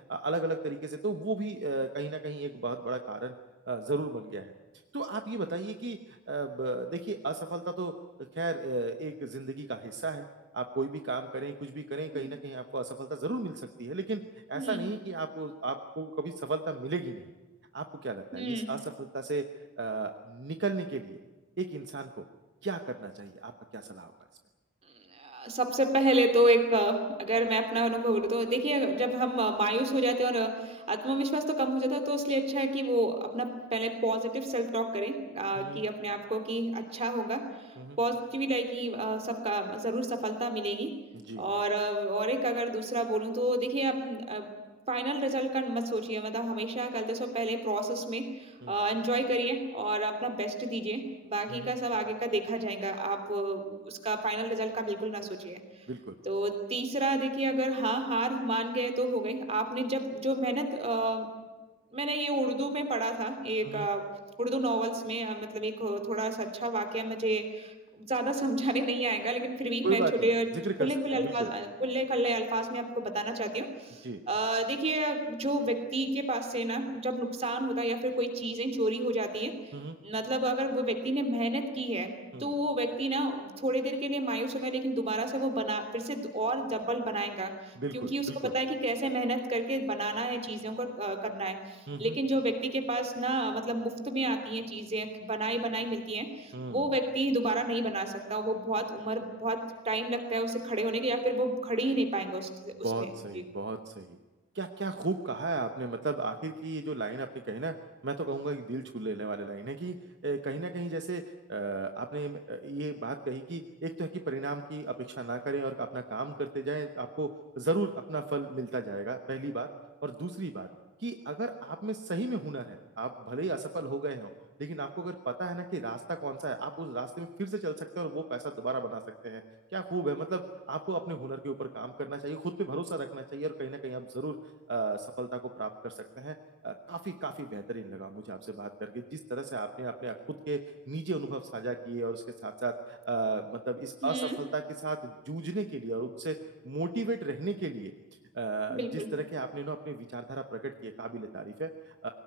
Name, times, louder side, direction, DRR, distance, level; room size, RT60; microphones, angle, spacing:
voice 1, 0.1-3.4 3.7-4.5 4.9-7.9 8.2-10.2 10.5-14.2 14.5-17.2 17.7-19.4 19.8-21.2 21.6-22.2 22.6-24.1 35.6-35.8 37.8-38.0 41.2-41.4 48.6-48.8 51.5-51.7 55.9-56.2 63.6-63.9 69.8-71.5 74.0-74.2 79.7-80.0 82.3-82.5 87.8-88.5 91.9-92.2 96.5-96.9 102.8-104.2 104.5-107.7 108.0-110.0 110.2-117.3 117.6-119.7 120.0-120.7 121.0-124.3 124.6-129.4 129.7-134.4 134.7-136.4 136.6-140.2 140.5-140.6 140.9-146.4 146.6-147.9 148.3-152.1, right 3 dB, 55° right, 7 dB, 1.0 m, -34 dB
voice 2, 18.3-18.7 25.1-40.9 41.4-44.5 44.9-55.6 56.2-61.3 61.9-64.0 64.4-70.5 70.8-79.5 80.0-82.1 82.4-87.5 87.9-103.5 144.0-144.4 148.7-149.1, right 1 dB, 30° right, 7 dB, 2.9 m, -30 dB
22.0 x 18.5 x 9.6 m, 1.2 s
head